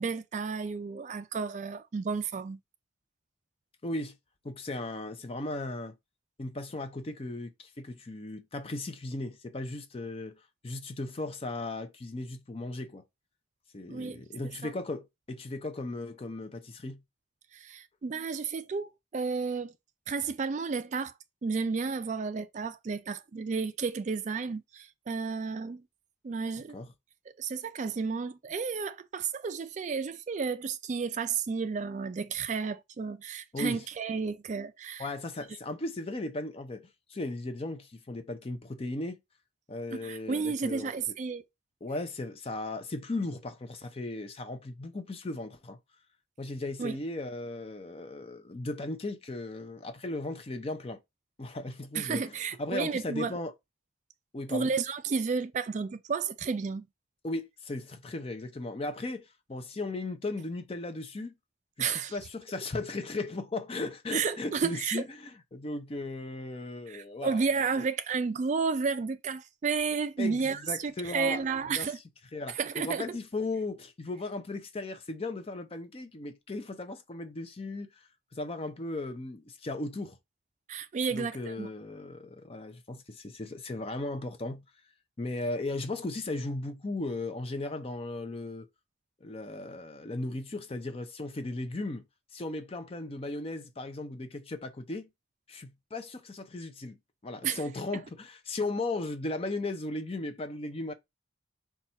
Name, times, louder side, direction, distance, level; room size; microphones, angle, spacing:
voice 1, 0.0-2.6 13.9-14.2 14.6-14.7 17.5-19.7 20.1-21.1 21.4-25.8 26.2-26.8 27.4-35.1 39.9-41.4 46.8-47.0 51.9-53.3 54.5-56.9 61.8-62.1 64.1-65.0 66.9-72.0 72.5-73.2 80.7-81.7 97.4-97.6, right 5 dB, 40° right, 0.3 m, -32 dB
voice 2, 3.8-4.2 4.4-6.0 6.4-13.0 13.7-17.0 26.7-26.9 33.5-33.8 35.0-39.2 39.7-40.9 41.8-45.8 46.4-51.0 51.4-53.5 54.3-54.7 57.2-61.3 61.8-67.4 70.2-71.4 71.7-71.9 72.3-80.2 81.1-84.6 85.2-88.7 89.2-92.0 92.3-95.1 95.5-97.0 97.2-100.9, left 2 dB, 30° left, 0.5 m, -36 dB
4.2 x 2.3 x 4.3 m
head